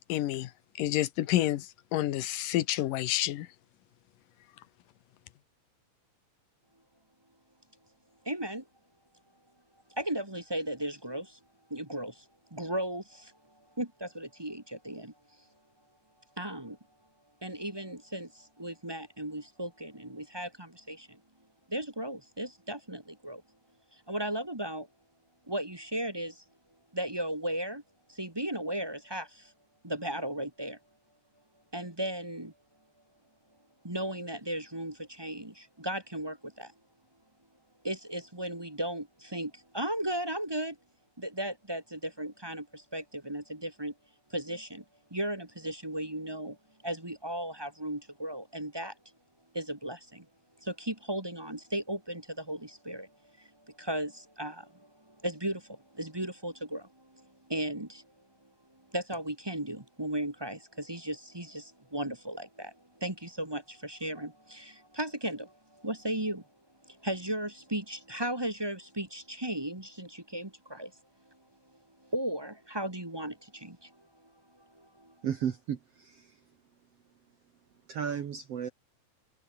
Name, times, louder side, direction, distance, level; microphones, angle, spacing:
voice 1, 0.1-0.5 0.8-1.7 1.9-3.5, left 14 dB, 75° left, 2.6 m, -28 dB
voice 2, 8.2-8.6 9.9-11.4 11.7-12.2 12.5-13.3 13.8-15.1 16.4-16.8 17.4-21.2 21.7-23.4 23.9-24.9 25.5-26.4 26.9-27.8 28.1-29.5 29.8-30.8 31.7-32.5 33.8-36.7 37.8-40.8 41.2-43.9 44.3-44.8 45.1-46.6 46.8-48.9 49.5-50.2 50.6-58.1 58.4-66.5 66.8-70.9 72.0-75.1, right 1 dB, 10° right, 1.2 m, -36 dB
voice 3, 75.2-76.3 77.9-78.7, right 8 dB, 55° right, 2.3 m, -34 dB
omnidirectional pair, 3.9 m